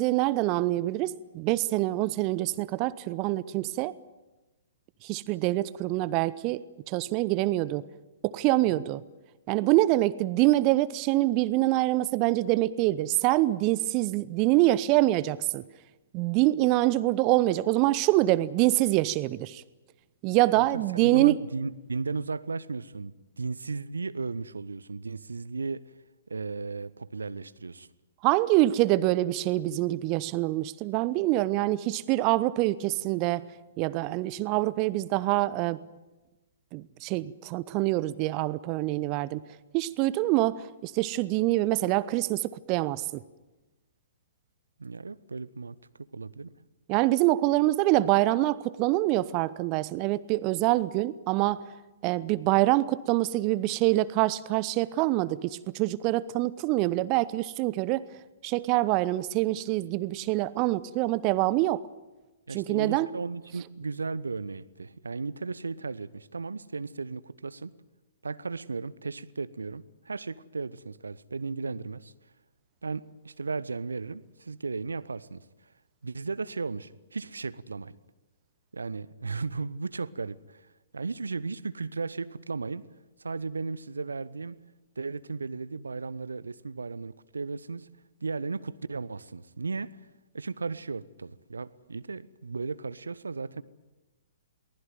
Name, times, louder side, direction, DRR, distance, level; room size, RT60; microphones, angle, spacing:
voice 1, 0.0-3.9 5.0-6.6 6.9-7.8 8.2-9.0 9.5-15.6 16.1-19.6 20.2-21.4 28.2-33.4 33.8-35.8 36.7-39.4 39.7-43.2 46.9-51.6 52.0-58.1 58.4-61.8 62.5-63.1, right 17 dB, 30° right, 19 dB, 0.7 m, -25 dB
voice 2, 20.7-25.8 26.3-27.9 44.8-45.8 46.1-46.5 62.5-67.7 68.2-72.1 72.8-75.4 76.0-78.0 78.7-82.8 83.2-84.6 85.0-87.9 88.2-90.0 90.3-93.6, right 4 dB, 70° right, 18 dB, 0.9 m, -35 dB
23.5 x 19.0 x 9.3 m, 1.1 s
figure-of-eight pair, 120°, 0 cm